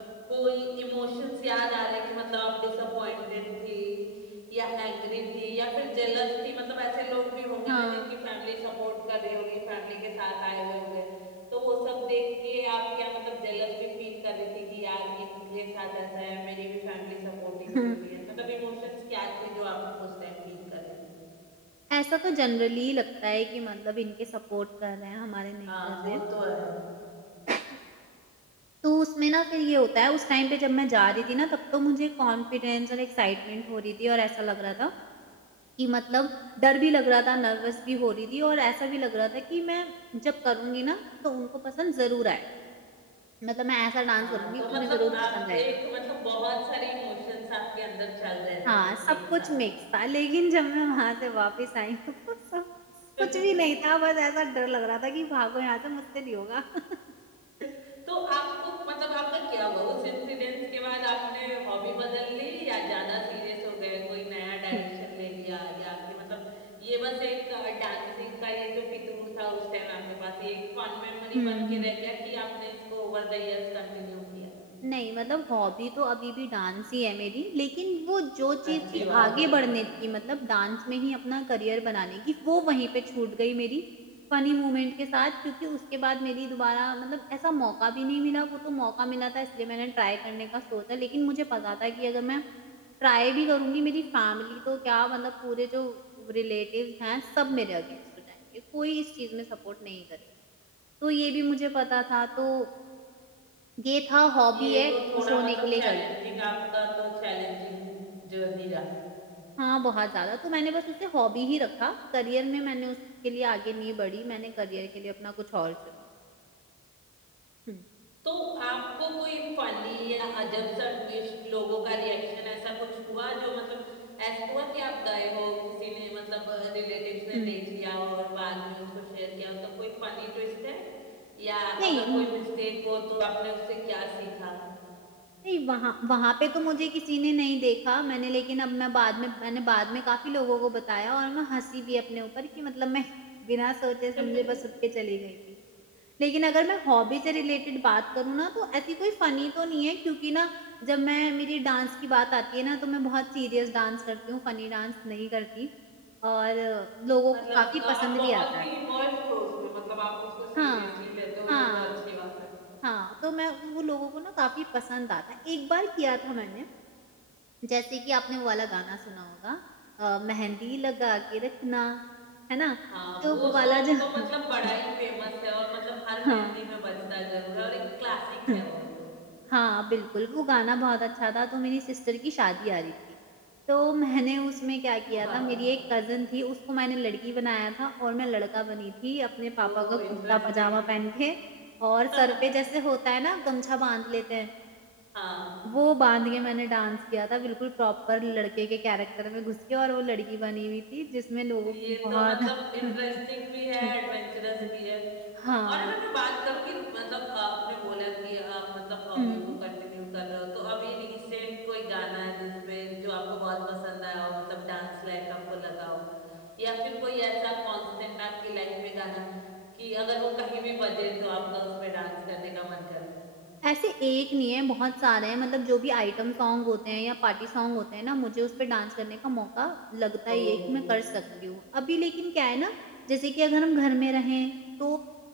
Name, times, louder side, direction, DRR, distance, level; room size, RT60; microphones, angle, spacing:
voice 1, 0.3-4.1 4.5-11.1 11.5-21.2 25.7-26.7 44.2-49.5 53.2-53.3 57.6-74.5 78.6-79.5 104.5-107.9 108.2-109.0 118.2-130.8 131.4-134.6 144.2-144.4 157.3-162.5 172.9-179.1 185.1-185.5 189.6-190.7 192.1-192.2 195.1-195.5 201.6-205.0 205.7-216.0 216.6-219.3 219.8-223.1 230.3-230.7, right 2 dB, 60° right, 2 dB, 5.4 m, -32 dB
voice 2, 7.7-8.2 17.7-18.0 21.9-26.2 27.5-27.7 28.8-34.9 35.8-36.3 36.6-39.9 40.2-42.5 43.4-45.6 48.6-52.0 52.3-52.7 53.2-56.6 57.6-57.7 64.7-64.8 71.3-71.9 74.8-83.8 84.3-92.4 93.0-98.0 98.3-98.4 98.7-100.0 101.0-102.7 103.8-106.0 109.6-113.0 113.2-115.7 117.7-117.8 127.3-127.6 131.8-132.3 135.4-143.1 143.4-144.6 144.8-145.6 146.2-150.5 150.8-155.7 156.2-158.6 160.5-161.0 161.5-162.0 162.8-166.7 167.7-169.6 170.0-172.0 172.5-172.8 173.2-174.3 176.2-176.5 178.5-178.7 179.5-182.9 183.7-191.4 191.8-194.5 195.6-202.5 202.8-203.0 203.8-203.9 204.6-204.7 205.4-205.9 209.2-209.6 223.6-232.7 233.1-234.5 234.8-235.0, right 4 dB, 35° right, 11 dB, 0.5 m, -28 dB
27.5 x 27.0 x 5.4 m, 2.4 s
head